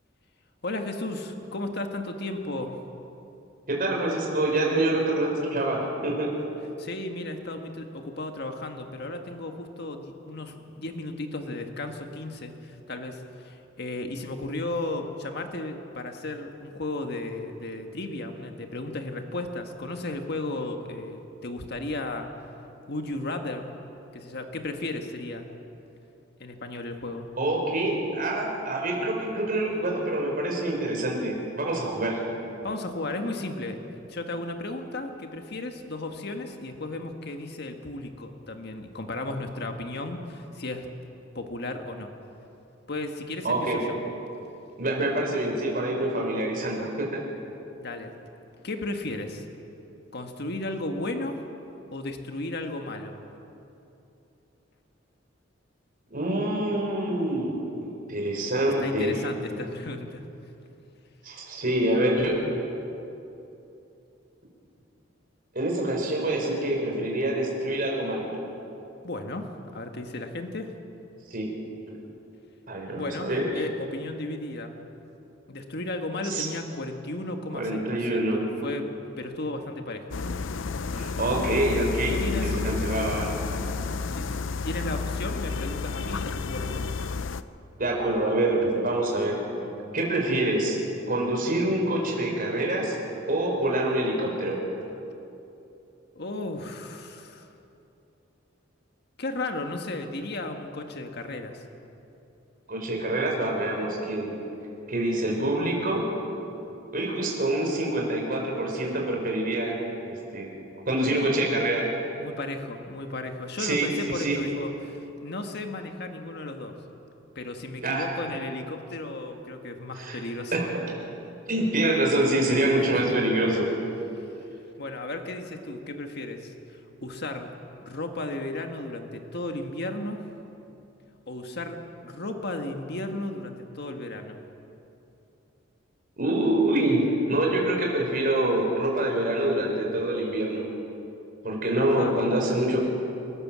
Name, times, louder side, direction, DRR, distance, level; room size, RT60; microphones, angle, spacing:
voice 1, 0.6-2.7 6.8-22.3 22.9-23.7 24.1-25.5 26.4-27.3 32.6-40.9 41.3-42.1 42.9-44.0 47.8-48.1 48.6-49.4 50.1-51.4 51.9-53.2 58.8-60.2 69.0-70.7 72.9-74.7 75.5-80.0 82.1-82.5 84.1-87.0 96.1-97.5 99.2-101.6 112.2-116.8 117.3-120.5 124.8-127.5 127.8-130.2 131.3-134.4 141.8-142.2, left 2 dB, 60° left, 5 dB, 1.6 m, -34 dB
voice 2, 3.7-6.3 27.4-32.2 43.4-43.8 44.8-47.1 56.1-57.5 57.8-59.1 61.2-62.4 65.5-68.3 71.3-71.5 72.7-73.5 76.2-76.5 77.5-78.4 80.9-83.4 87.8-89.4 89.9-90.8 91.1-93.0 93.3-94.6 102.7-104.3 104.9-106.0 106.9-109.7 110.1-110.5 110.9-111.8 113.6-114.4 117.8-118.0 120.0-120.2 120.5-120.6 121.5-123.7 136.2-140.6 141.4-142.8, right 1 dB, 50° right, 0 dB, 4.9 m, -26 dB
sound 1, 80.1-87.4, left 4 dB, 90° left, 0.7 m, -31 dB
28.5 x 13.5 x 7.5 m, 2.9 s
head